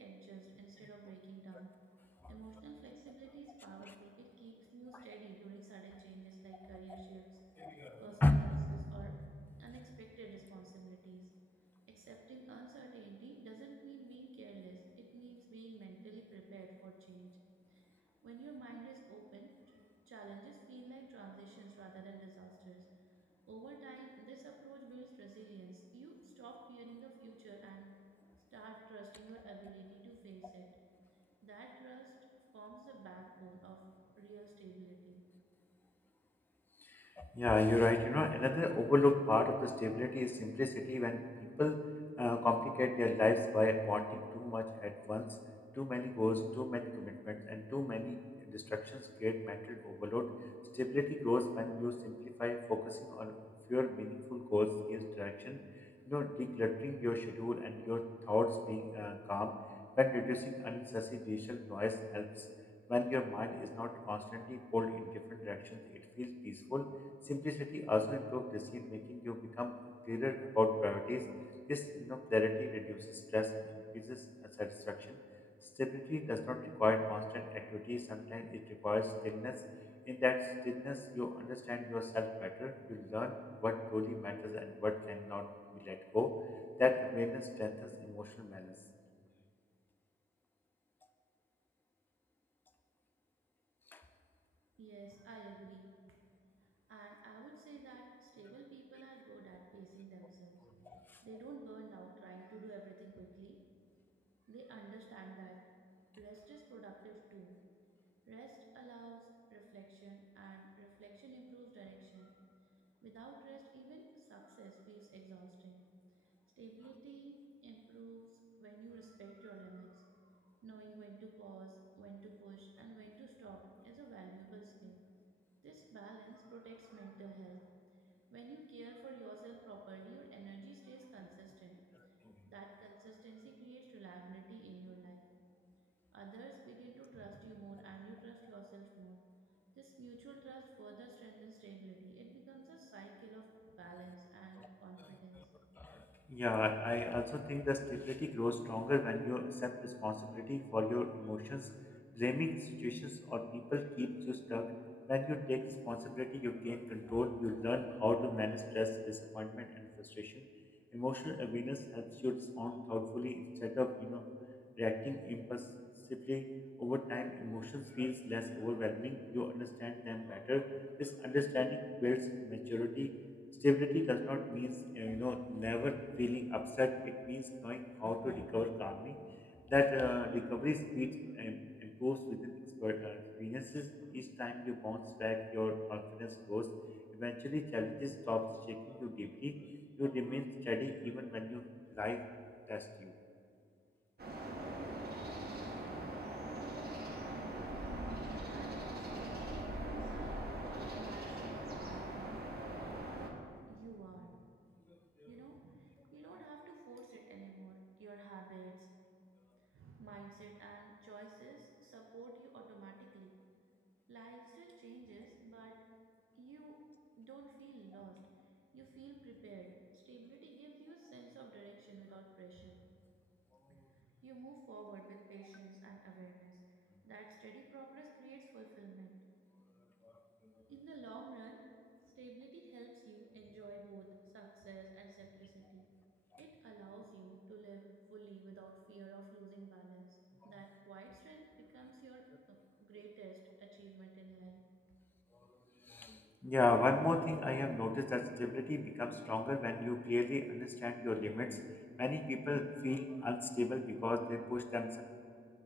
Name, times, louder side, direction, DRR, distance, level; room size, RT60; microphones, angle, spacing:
voice 1, 0.0-1.7 2.3-7.4 8.0-9.1 9.6-11.3 11.9-17.4 17.7-23.1 23.5-27.9 28.5-30.7 31.1-32.2 32.5-33.9 34.2-35.2 94.8-96.2 96.6-103.6 104.4-105.6 106.2-107.6 108.3-112.7 113.0-115.8 116.2-125.0 125.6-127.7 127.9-131.8 132.0-132.2 132.5-135.3 136.1-139.2 139.8-145.5 195.3-196.1 197.0-197.6 198.2-200.4 200.9-202.7 203.0-204.5 205.3-208.9 209.6-213.3 214.1-215.8 216.4-216.8 217.2-222.9 223.7-229.2 230.7-231.7 232.1-235.9 236.4-240.2 240.4-244.6, right 4 dB, 75° right, 2 dB, 0.5 m, -53 dB
voice 2, 7.6-8.3 36.8-41.8 42.2-45.3 45.7-50.3 50.7-53.3 53.7-55.6 56.1-59.5 60.0-62.5 62.9-66.9 67.2-69.8 70.1-71.3 71.7-73.7 73.9-74.3 74.6-75.2 75.6-79.6 80.1-83.4 83.6-85.5 85.8-86.3 86.8-88.7 93.9-94.0 100.9-101.0 145.8-151.7 152.2-154.7 155.1-160.4 160.9-164.2 164.8-165.7 166.1-166.5 166.8-170.7 171.0-173.1 173.6-179.2 179.7-182.5 182.8-183.9 184.1-186.7 187.1-189.6 190.0-191.6 191.9-192.2 192.7-193.1 205.2-205.3 230.0-230.1 245.9-251.6 252.0-255.0, left 2 dB, 10° left, 8 dB, 0.4 m, -36 dB
sound 1, 194.2-203.3, right 1 dB, 50° right, 1.2 m, -42 dB
6.5 x 6.2 x 5.0 m, 2.2 s
wide cardioid pair, 80°, 21 cm